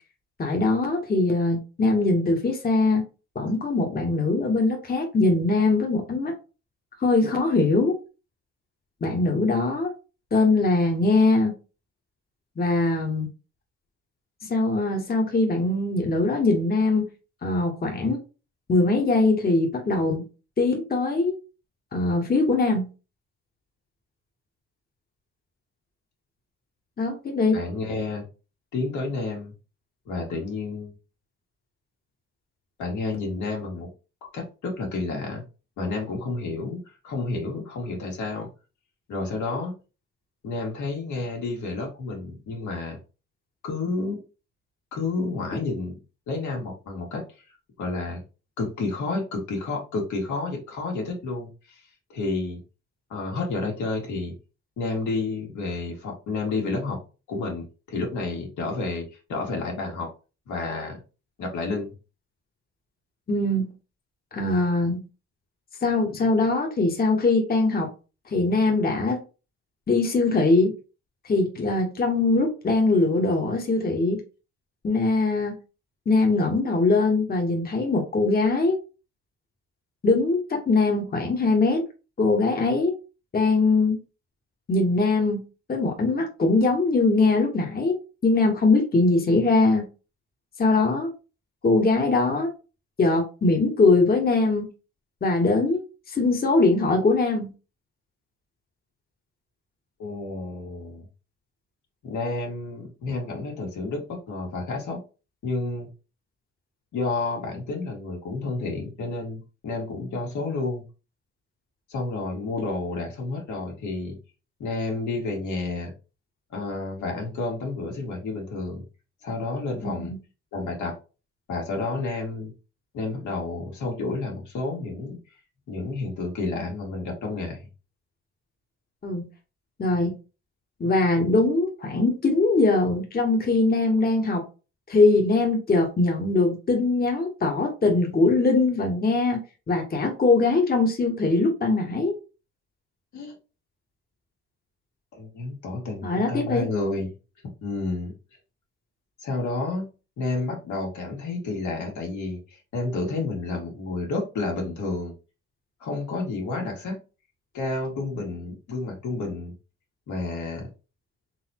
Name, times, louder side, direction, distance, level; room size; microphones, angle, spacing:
voice 1, 0.4-3.0 3.3-6.3 7.0-7.9 9.0-9.9 10.3-11.5 12.6-13.3 14.5-17.1 17.4-18.2 18.7-20.2 20.6-21.4 21.9-22.9 27.0-27.6 63.3-63.7 64.3-65.0 65.8-67.9 68.3-69.2 69.9-70.7 71.2-74.2 74.8-75.6 76.1-78.8 80.0-81.8 82.2-82.9 83.3-84.0 84.7-85.4 85.7-88.0 88.2-89.8 90.6-91.1 91.6-92.5 93.0-94.7 95.2-95.8 96.1-97.5 119.8-120.2 129.0-129.2 129.8-130.1 130.8-134.4 134.9-139.4 139.7-142.1 146.0-146.7, left 3 dB, 30° left, 1.1 m, -22 dB
voice 2, 27.5-28.2 28.7-29.5 30.1-30.9 32.8-33.9 34.3-35.4 35.8-36.8 37.0-38.5 39.1-39.7 40.4-43.0 43.6-44.2 44.9-46.0 46.3-47.2 47.8-48.2 48.6-51.8 52.1-52.6 53.1-54.3 54.8-57.0 57.3-60.1 60.5-61.0 61.4-61.9 100.0-101.1 102.0-105.0 105.4-105.9 106.9-110.8 111.9-114.2 114.6-115.9 116.5-118.8 119.2-120.1 120.5-120.9 121.5-122.5 122.9-125.2 125.7-127.6 143.1-143.4 145.1-147.1 147.6-148.1 149.2-149.9 150.2-155.1 155.8-157.0 157.5-159.5 160.1-160.7, left 3 dB, 75° left, 1.8 m, -30 dB
4.0 x 3.4 x 2.9 m
cardioid pair, 90°, 30 cm